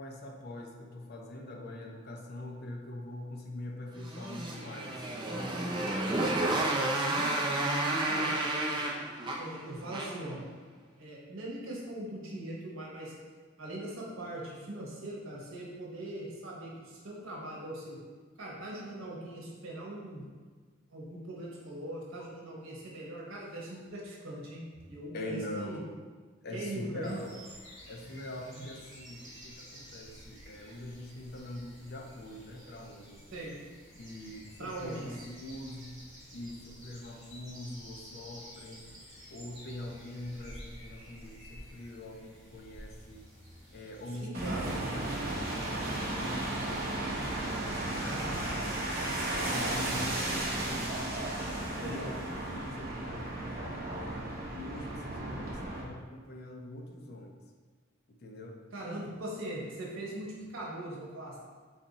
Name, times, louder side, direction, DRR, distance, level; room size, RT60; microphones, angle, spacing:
voice 1, 0.0-5.5 25.1-25.8 26.4-27.4 27.9-33.3 34.0-36.0 36.3-38.9 39.3-43.3 43.7-48.8 49.3-51.2 51.8-57.4 58.2-58.6, left 1 dB, 50° left, 1 dB, 0.4 m, -43 dB
Motorcycle, 4.0-10.3, right 2 dB, 20° right, 0.4 m, -31 dB
voice 2, 6.1-6.7 6.9-7.3 8.1-8.4 9.4-10.4 11.0-13.1 13.6-18.0 18.4-20.2 20.9-24.6 24.9-25.8 26.5-27.2 28.5-28.6 33.3-33.6 34.6-35.1 44.2-44.7 48.1-48.5 51.8-52.0 58.7-61.4, right 1 dB, 70° right, -4 dB, 1.0 m, -41 dB
sound 1, 27.0-44.3, equal, ahead, 1.4 m, -51 dB
sound 2, 44.3-55.8, right 1 dB, 45° right, 0.8 m, -34 dB
4.0 x 2.6 x 4.0 m, 1.5 s
head